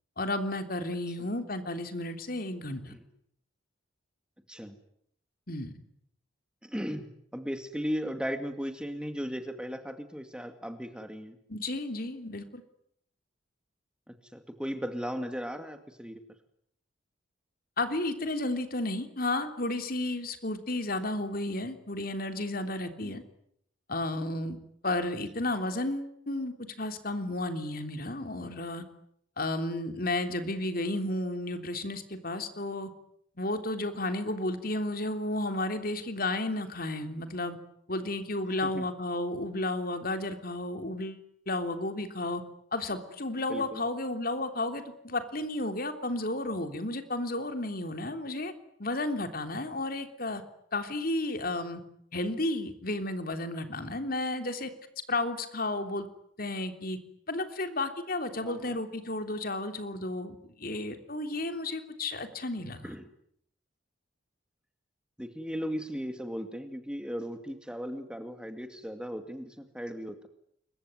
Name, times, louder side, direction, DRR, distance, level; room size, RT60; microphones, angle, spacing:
voice 1, 0.2-2.9 5.5-5.7 11.5-12.6 17.8-23.2 23.9-24.6 24.8-28.8 29.4-32.9 33.4-37.6 37.9-42.4 42.7-48.5 48.8-50.4 50.7-51.8 52.1-54.7 55.1-56.1 56.4-57.0 57.3-62.9, left 2 dB, 45° left, 8 dB, 3.4 m, -32 dB
voice 2, 6.6-11.4 14.1-16.2 23.0-23.2 38.6-38.9 43.5-43.8 58.4-58.8 62.8-63.0 65.2-70.3, equal, 5° right, 7 dB, 2.2 m, -37 dB
26.5 x 23.0 x 9.7 m, 0.70 s
head